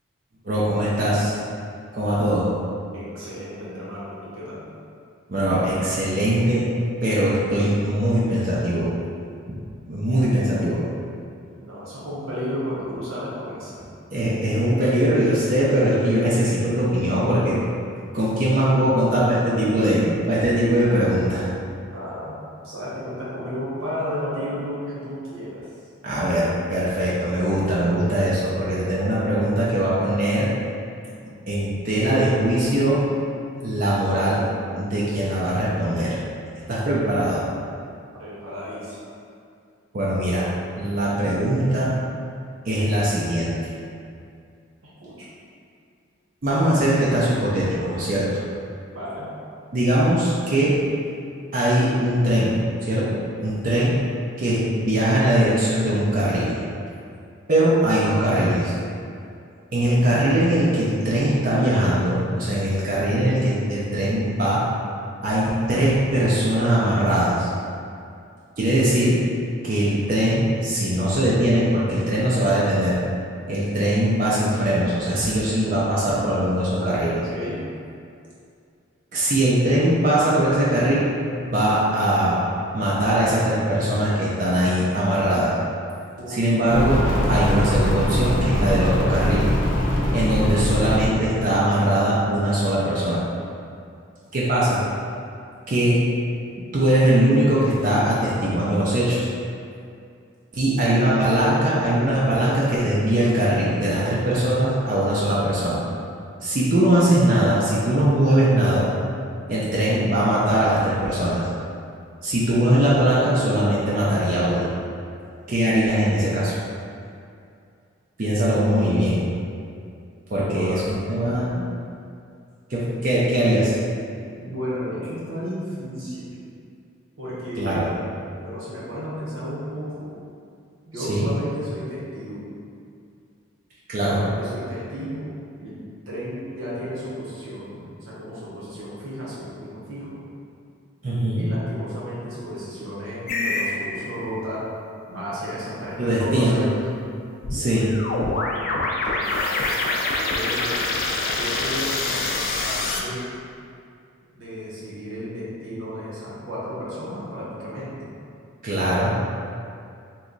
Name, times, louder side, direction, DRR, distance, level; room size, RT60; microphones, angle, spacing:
voice 1, 0.4-1.3 1.9-2.5 5.3-6.6 7.0-8.9 9.5-9.6 9.9-10.8 14.1-17.6 18.1-21.4 26.0-30.5 31.5-33.0 33.6-36.2 36.7-37.5 39.9-40.5 40.7-41.9 42.6-43.6 46.4-48.3 49.7-50.8 51.5-52.6 52.9-54.0 54.4-56.6 57.5-58.7 59.7-64.6 65.2-67.5 68.6-69.2 69.6-73.0 73.5-77.1 79.1-81.0 81.3-82.4 82.7-85.5 86.4-87.0 87.3-89.5 90.1-93.2 94.3-94.8 95.7-96.0 96.7-99.3 100.5-105.8 106.4-108.9 109.5-111.5 112.2-114.7 115.5-116.5 118.2-119.3 120.3-121.7 122.7-123.7 127.6-127.9 131.1-131.3 133.9-134.2 141.0-141.5 146.0-146.6 147.5-147.9 158.6-159.1, right 1 dB, 40° right, -7 dB, 0.4 m, -21 dB
voice 2, 2.9-4.7 10.3-10.7 11.6-13.9 21.9-22.4 22.6-25.7 38.1-39.0 45.0-45.3 48.9-49.3 76.8-76.9 77.3-77.6 86.2-86.4 90.0-90.3 100.8-101.1 120.4-121.1 124.4-126.3 127.2-130.1 130.9-132.5 134.0-135.3 135.6-140.2 141.3-144.7 145.1-147.0 148.8-149.3 150.3-150.8 151.2-153.3 154.3-158.2, equal, 80° right, -8 dB, 1.0 m, -33 dB
sound 1, 86.7-91.1, equal, 70° left, 0.7 m, -22 dB
sound 2, 143.3-143.7 147.4-153.0, left 2 dB, 45° left, 0.3 m, -25 dB
2.9 x 2.2 x 3.8 m, 2.4 s
head